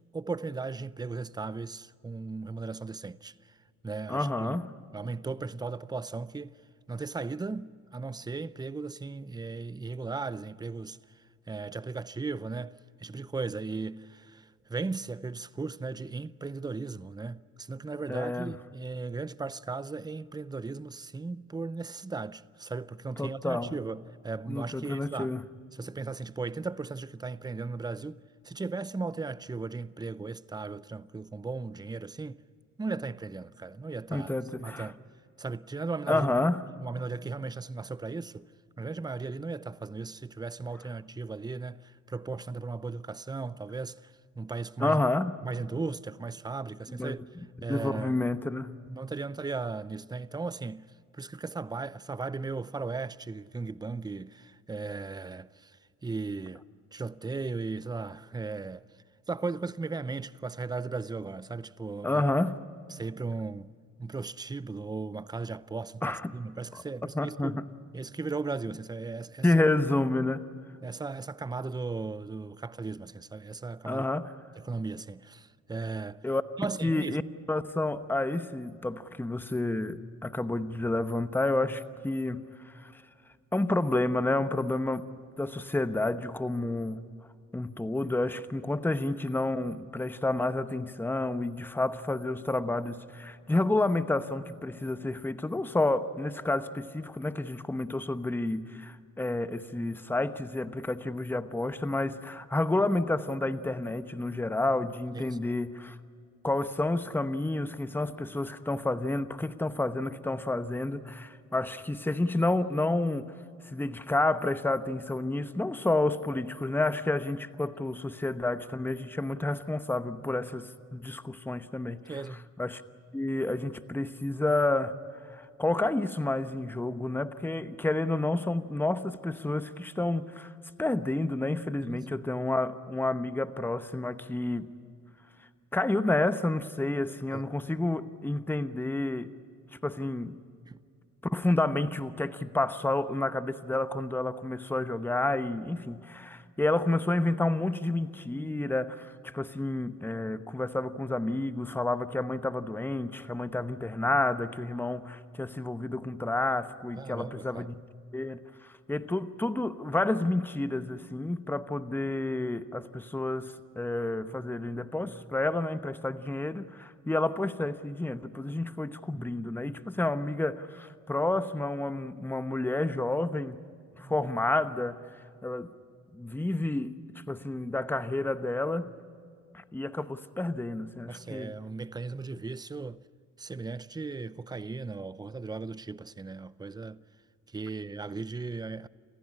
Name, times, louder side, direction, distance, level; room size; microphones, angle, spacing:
voice 1, 0.1-3.6 3.8-4.6 4.9-6.5 6.9-25.4 25.7-32.4 32.8-34.3 34.6-35.0 35.4-36.3 36.8-38.5 38.8-45.0 45.4-48.2 48.9-50.9 51.1-56.6 56.9-58.9 59.3-62.2 62.9-63.7 64.0-67.6 67.9-69.5 70.8-74.1 74.6-76.3 76.6-77.2 105.1-105.5 122.1-122.4 131.8-132.2 137.3-137.4 140.6-140.8 157.0-157.7 169.1-169.3 174.0-174.1 181.1-183.0 183.4-187.0 187.5-188.9, right 4 dB, 15° right, 0.6 m, -37 dB
voice 2, 4.1-4.7 18.1-18.5 23.2-23.7 24.5-25.4 34.1-34.9 36.1-36.6 44.8-45.4 46.9-47.2 47.7-48.7 62.0-62.6 66.0-66.3 67.1-67.6 69.4-70.5 73.8-74.3 76.2-76.4 76.8-77.2 77.5-83.0 83.5-87.0 87.5-106.0 106.4-113.3 113.6-122.1 122.6-122.8 123.1-125.0 125.3-130.5 130.8-134.7 135.7-139.3 139.8-140.4 141.2-157.7 158.1-173.6 174.0-175.0 175.4-175.7 176.1-177.0 177.3-178.9 179.5-181.5, left 2 dB, 5° left, 0.9 m, -30 dB
29.0 x 15.0 x 9.9 m
cardioid pair, 90°, 30 cm